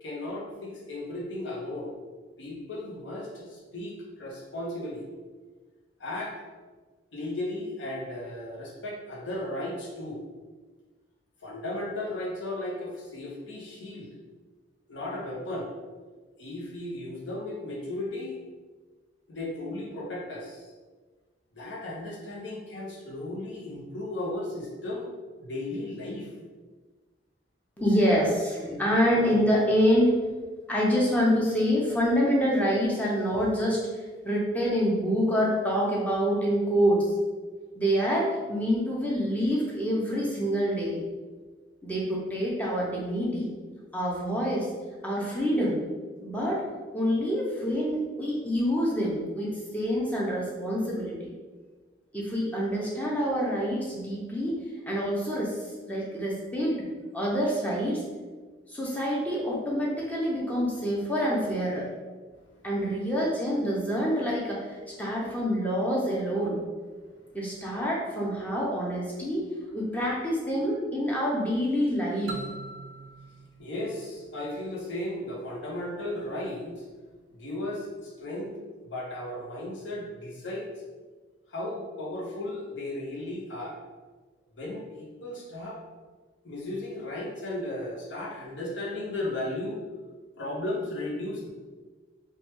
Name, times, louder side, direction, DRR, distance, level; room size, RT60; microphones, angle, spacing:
voice 1, 0.0-1.9 2.4-5.1 6.0-6.3 7.1-10.2 11.4-14.1 14.9-15.7 16.4-18.4 19.3-20.7 21.5-25.1 25.4-26.3 73.6-76.8 77.3-78.6 78.8-80.7 81.5-83.8 84.6-85.8 86.4-89.8 90.4-91.5, left 1 dB, 80° left, -3 dB, 0.7 m, -35 dB
voice 2, 27.8-30.2 30.7-33.8 34.2-37.1 37.8-41.0 41.8-43.5 43.9-44.7 45.0-45.8 46.2-46.6 46.9-51.3 52.1-54.5 54.9-55.6 55.8-56.8 57.1-58.0 58.7-61.8 62.6-66.6 67.3-69.4 69.7-72.3, equal, 10° left, -5 dB, 0.6 m, -26 dB
sound 1, 72.3-75.0, right 3 dB, 85° right, 0.4 m, -43 dB
3.1 x 2.2 x 3.0 m, 1.4 s
head